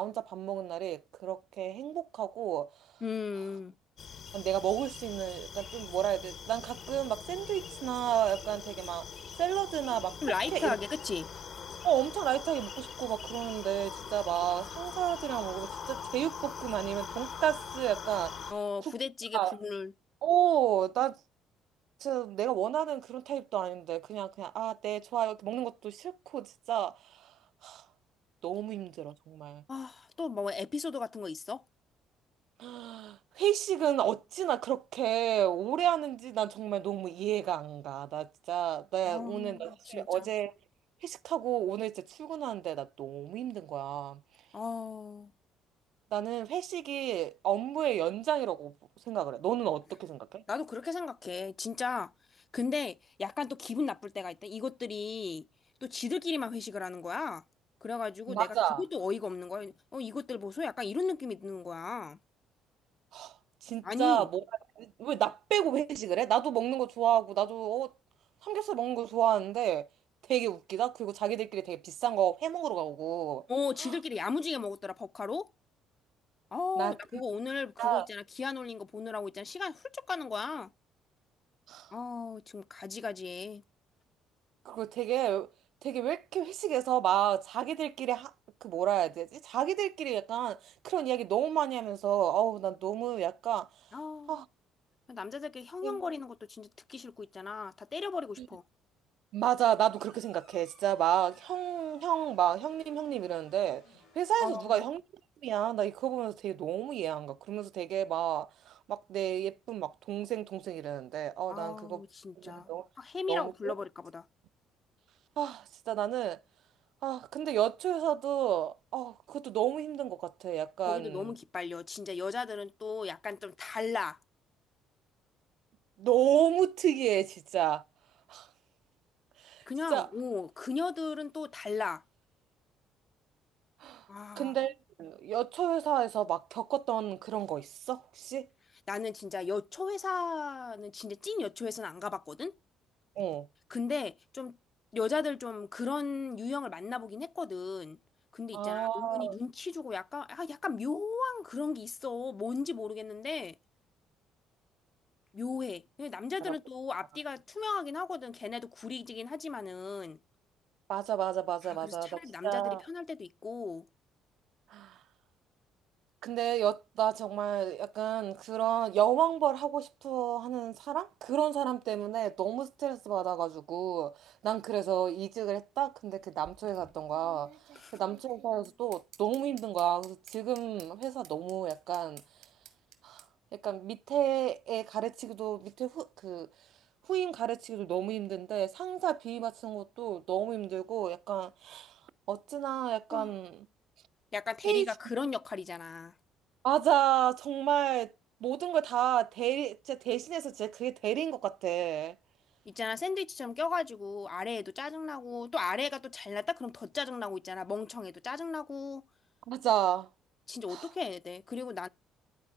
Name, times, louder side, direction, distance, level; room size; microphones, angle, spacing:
voice 1, 0.0-2.7 4.3-9.1 9.4-10.1 10.5-10.7 11.8-18.3 18.8-18.9 19.3-19.6 20.2-21.2 22.0-26.9 27.6-27.8 28.4-29.6 32.6-40.5 41.0-44.2 46.1-48.7 49.1-50.4 58.3-58.8 63.1-63.3 63.6-64.4 64.8-67.9 68.4-69.9 70.3-73.4 76.8-76.9 77.8-78.1 81.7-81.9 84.7-85.5 85.8-88.3 88.6-90.6 90.8-93.7 94.3-94.4 95.8-96.0 98.4-98.5 99.3-103.8 104.2-105.0 105.4-112.0 112.4-112.8 113.3-113.7 115.4-116.4 117.0-121.3 126.0-127.8 128.3-128.5 129.4-129.6 129.9-130.1 133.8-134.0 134.4-134.7 135.0-138.5 143.2-143.5 148.5-149.4 156.5-156.6 160.9-162.8 164.7-164.9 166.2-174.1 174.4-177.5 177.9-182.2 183.0-183.2 183.6-186.5 187.1-191.9 192.3-193.6 194.6-194.9 196.6-198.1 198.4-202.1 209.5-210.1 210.7-210.9, right 11 dB, 70° right, 0.3 m, -31 dB
voice 2, 3.0-3.7 10.2-11.3 18.5-19.9 29.7-31.6 39.1-40.3 44.5-45.3 50.5-52.1 52.5-55.5 55.8-57.4 57.8-58.5 58.8-62.2 63.8-64.3 73.5-75.5 76.5-80.7 81.9-83.6 93.9-94.4 95.1-98.6 104.4-104.8 111.5-112.7 113.0-114.2 120.9-124.2 129.7-132.0 134.1-134.6 138.9-142.5 143.7-144.6 144.9-148.0 148.3-153.5 155.3-160.2 161.7-163.8 177.8-178.0 193.1-193.3 194.3-196.1 202.7-209.0 210.5-211.9, left 4 dB, 35° left, 0.3 m, -36 dB
sound 1, 4.0-18.5, left 6 dB, 55° left, 0.8 m, -43 dB
sound 2, 100.0-105.0, left 4 dB, 90° left, 3.7 m, -61 dB
mysounds-Louna-cartable et crayon, 176.2-183.3, right 11 dB, 85° right, 1.2 m, -54 dB
11.5 x 4.2 x 3.5 m
supercardioid pair, 75°, 0 cm